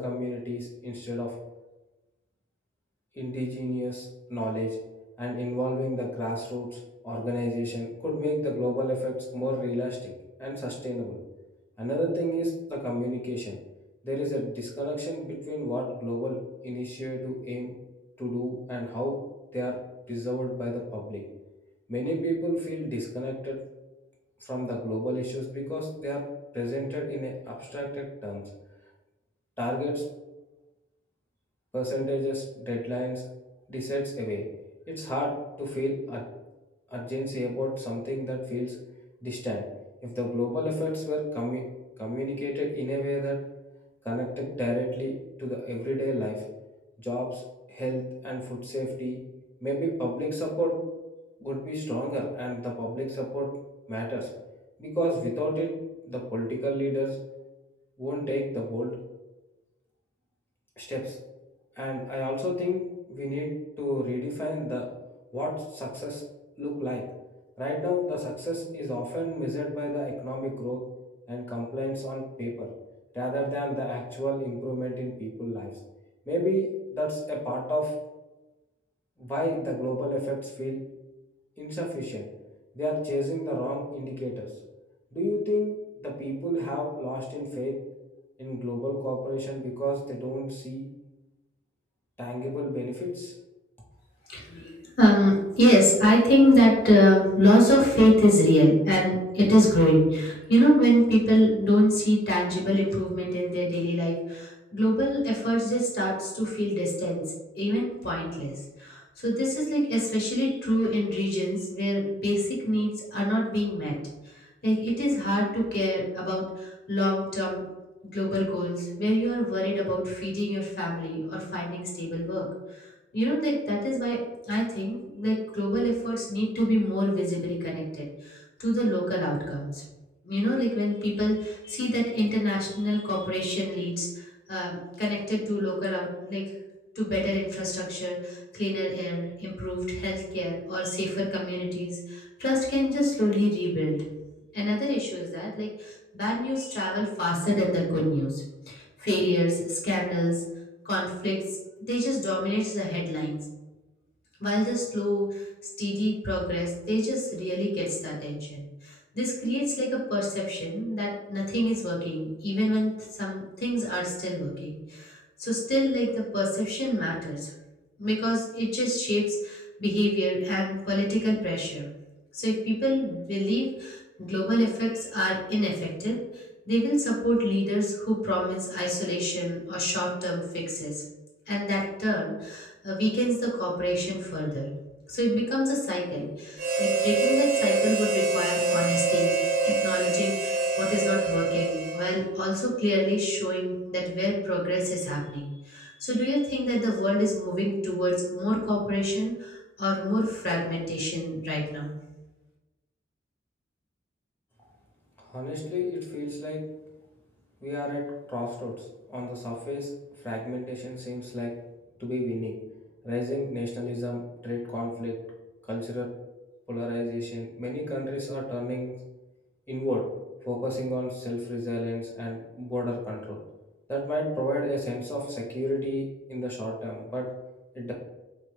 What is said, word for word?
communities instead of indigenous knowledge, and involving the grassroots organization could make the global effects more realistic and sustainable. Another thing is the communication. There is a disconnection between what global initiative aim to do and how they are preserved by the public. Many people feel disconnected from the global issues because they are presented in a abstracted terms. Targets, percentages, deadlines, decides away. It's hard to feel ur- urgency about something that feels distant. If the global effects were commu- communicated in a way that connected directly to the everyday life, jobs, health, and food safety, maybe public support would be stronger, and the public support matters because without it, the political leaders won't take the bold steps. And I also think we need to redefine the what success look like. Right now the success is often measured by the economic growth and complaints on paper rather than the actual improvement in people lives. Maybe that's a part of why the global effects feel insufficient. They are chasing the wrong indicators. Do you think the people have lost in faith in global cooperation because they don't see tangible benefits? Um, yes, I think that uh, loss of faith is real and it is growing. You know, when people don't see tangible improvement in their daily life, global efforts just starts to feel distant, even pointless. So this is like especially true in regions where basic needs are not being met. Like it is hard to care about long-term global goals where you are worried about feeding your family or finding stable work. You know, like that is why I think that global efforts need to be more visibly connected to the local outcomes. You know, like when people see that international cooperation leads um, connected to local out like to better infrastructure, cleaner air, improved healthcare, or safer communities, trust can just slowly rebuild. Another issue is that like bad news travel faster than the good news. Failures, scandals, conflicts, they just dominates the headlines, while the slow, steady progress, they just really gets the attention. This creates like a perception that nothing is working, even when some things are still working. So still like the perception matters because it just shapes behavior and political pressure. So if people believe global effects are ineffective, they will support leaders who promise isolation or short-term fixes, and that turn uh, weakens the cooperation further. So it becomes a cycle. Like breaking that cycle would require honesty, acknowledging what is not working, while also clearly showing that where progress is happening. So, do you think that the world is moving towards more cooperation or more fragmentation right now? Honestly, it feels like we are at crossroads. On the surface, fragmentation seems like to be winning. Rising nationalism, trade conflict, cultural polarization. Many countries are turning inward, focusing on self resilience and border control. That might provide a sense of security in the short term, but it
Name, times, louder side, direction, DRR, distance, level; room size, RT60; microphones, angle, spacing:
voice 1, 0.0-1.3 3.1-4.8 5.2-10.1 10.4-11.2 11.8-13.6 14.0-16.4 16.6-17.7 18.2-19.2 19.5-19.8 20.1-21.2 21.9-23.6 24.5-26.2 26.5-28.4 29.6-30.1 31.7-33.2 33.7-34.4 34.9-35.3 35.6-36.2 36.9-38.8 39.2-39.6 40.0-41.6 42.0-43.4 44.0-46.4 47.0-47.4 47.7-49.2 49.6-50.8 51.4-53.5 53.9-54.3 54.8-55.7 56.1-57.2 58.0-58.9 60.8-61.2 61.8-64.9 65.3-66.2 66.6-67.0 67.6-70.8 71.3-72.7 73.1-75.7 76.3-77.9 79.2-80.8 81.6-82.3 82.7-84.5 85.1-87.8 88.4-90.9 92.2-93.4 205.2-206.6 207.6-209.9 210.2-211.5 212.0-212.5 213.0-215.2 215.7-216.1 216.7-218.9 219.7-220.0 220.4-223.4 223.9-227.3 227.7-227.9, equal, 10° left, -4 dB, 0.6 m, -31 dB
voice 2, 94.3-107.2 107.6-108.5 108.8-113.9 114.3-117.6 118.0-122.4 122.7-124.2 124.5-129.8 130.2-136.4 137.0-144.1 144.5-150.4 150.8-151.4 151.8-153.4 154.4-155.5 155.8-162.9 163.2-167.5 168.0-171.9 172.3-181.0 181.5-184.7 185.1-189.4 189.6-201.9, equal, 50° left, -4 dB, 0.9 m, -26 dB
Harmonica, 186.6-192.4, right 3 dB, 45° right, 0.4 m, -26 dB
3.8 x 2.1 x 3.2 m, 1.1 s
head